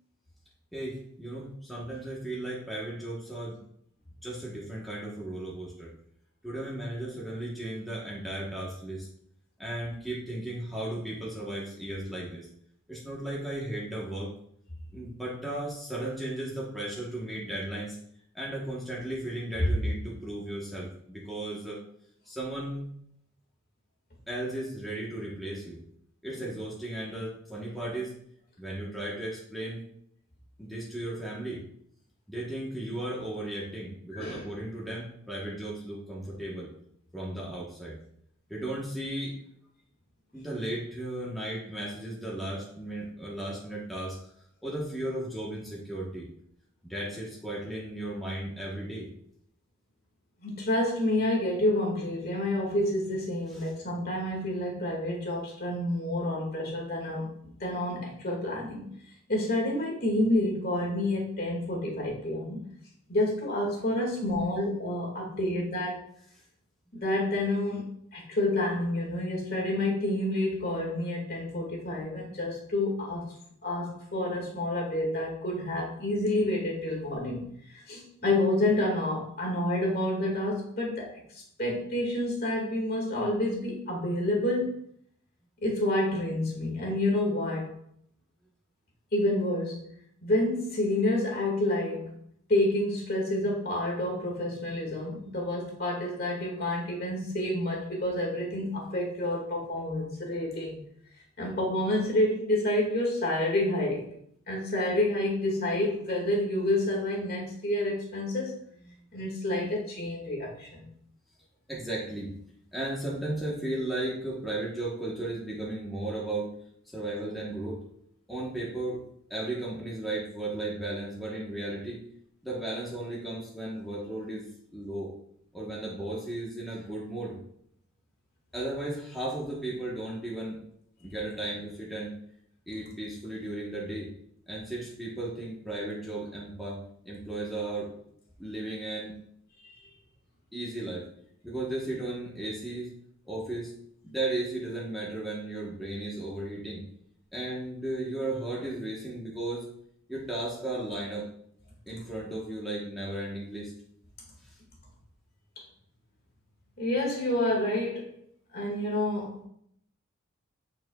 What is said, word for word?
Hey, you know, sometimes I feel like private jobs are just a different kind of a roller coaster. Today, my manager suddenly changed the entire task list and keep thinking, how do people survive years like this? It's not like I hate the work, mm, but the sudden changes, the pressure to meet deadlines, and a constantly feeling that you need to prove yourself because uh, someone else is ready to replace you. It's exhausting, and the funny part is when you try to explain this to your family, they think you are overreacting because, according to them, private jobs look comfortable from the outside. They don't see the late uh, night messages, the last minute, uh, last minute task, or the fear of job insecurity that sits quietly in your mind every day. Trust me, I get you completely. My office is the same. Like sometimes I feel like private jobs run more on pressure than on than on actual planning. Yesterday, my team lead called me at ten forty-five p m just to ask for a small uh, update that that then on actual planning. You know, yesterday my team lead called me at ten forty-five and just to ask ask for a small update that could have easily waited till morning. I wasn't anno- annoyed about the task, but the expectations that we must always be available is what drains me. And you know what? Even worse, when seniors act like taking stress is a part of professionalism, the worst part is that you can't even say much because everything affect your performance rating. And performance rating decide your salary hike. And salary hike decide whether you will survive next year expenses. And it's like a chain reaction. Exactly. And sometimes I feel like uh, private job culture is becoming more about survival than growth. On paper, every company is right work life balance, but in reality, the balance only comes when workload is low or when the boss is in a good mood. Otherwise, half of the people don't even get a time to sit and eat peacefully during the day. And since people think private job empa- employees are living an easy life because they sit on A C's office. That A C doesn't matter when your brain is overheating and uh, your heart is racing because your tasks are lined up in front of you like never ending list. Yes, you are right. And you know,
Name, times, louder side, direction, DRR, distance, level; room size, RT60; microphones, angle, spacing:
voice 1, 0.7-3.6 4.2-5.9 6.4-9.1 9.6-12.5 12.9-14.4 14.9-18.0 18.3-21.8 22.2-22.8 24.3-25.8 26.2-28.1 28.6-29.8 30.6-31.6 32.3-36.7 37.1-38.0 38.5-39.4 40.3-44.2 44.6-46.3 46.8-49.1 53.5-53.6 108.9-109.0 111.7-112.3 112.7-116.5 116.9-117.8 118.3-119.0 119.3-122.0 122.4-125.1 125.5-127.4 128.5-130.6 131.0-132.1 132.7-134.1 134.5-137.9 138.4-139.1 140.5-141.1 141.4-142.9 143.2-143.7 144.0-146.9 147.3-149.7 150.1-151.3 151.9-153.7 154.4-154.5, right 1 dB, ahead, -6 dB, 1.2 m, -35 dB
voice 2, 34.1-34.4 50.4-57.3 57.6-58.9 59.3-62.6 63.1-66.0 66.9-67.9 68.1-73.3 73.6-77.4 77.7-81.1 81.6-84.8 85.6-87.7 89.1-89.8 90.2-92.1 92.5-100.8 101.4-104.1 104.5-108.5 109.1-110.8 139.6-139.7 156.8-158.1 158.5-159.4, left 1 dB, 45° left, -2 dB, 2.0 m, -29 dB
9.4 x 4.6 x 2.4 m, 0.67 s
head